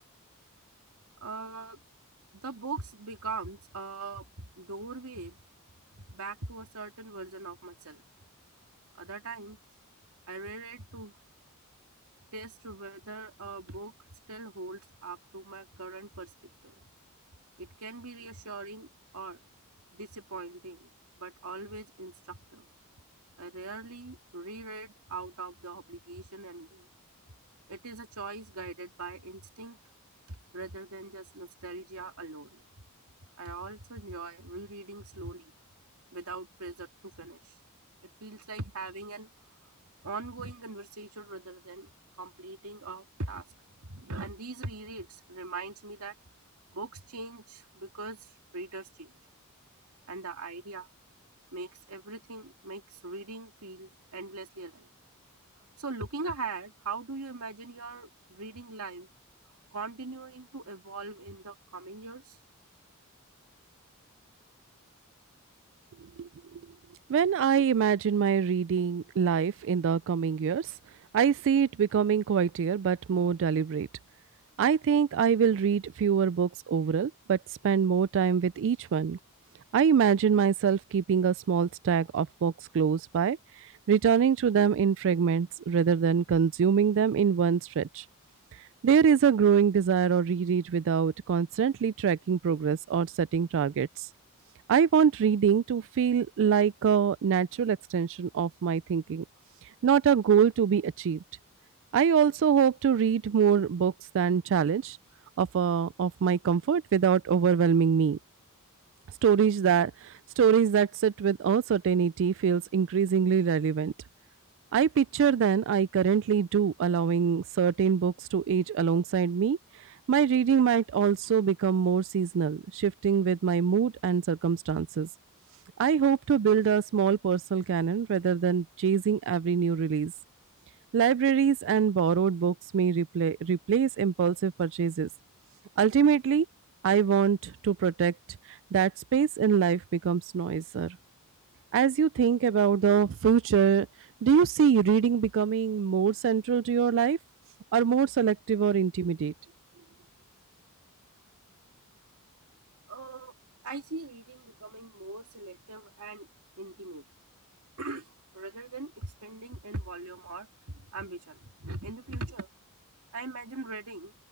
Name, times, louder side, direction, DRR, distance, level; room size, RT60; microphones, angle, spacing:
voice 1, 1.2-1.8 2.4-5.4 5.9-8.0 8.9-9.6 10.3-11.1 12.3-13.9 14.3-16.3 16.6-16.8 17.6-18.9 19.1-19.4 19.9-20.9 21.2-22.7 23.4-26.9 27.7-29.8 30.3-32.6 33.4-35.4 36.1-37.5 38.0-39.3 40.0-41.9 42.2-43.4 43.8-46.1 46.7-49.1 50.1-50.9 51.5-54.9 55.8-59.1 59.7-62.4 152.9-153.3 153.6-156.3 156.6-157.0 157.8-162.5 163.1-164.1, right 3 dB, 85° right, 2.3 m, -41 dB
voice 2, 66.2-66.6 67.1-70.7 71.1-73.9 74.6-77.4 77.6-79.2 79.7-83.4 83.9-88.0 88.8-94.1 94.7-99.2 99.8-101.2 101.9-105.0 105.4-108.2 109.2-113.9 114.7-119.6 120.1-125.1 125.8-130.1 130.9-135.1 135.8-136.5 136.8-138.1 138.7-141.0 141.7-143.9 144.2-147.2 147.7-149.3, right 7 dB, 60° right, 0.4 m, -24 dB
open air
head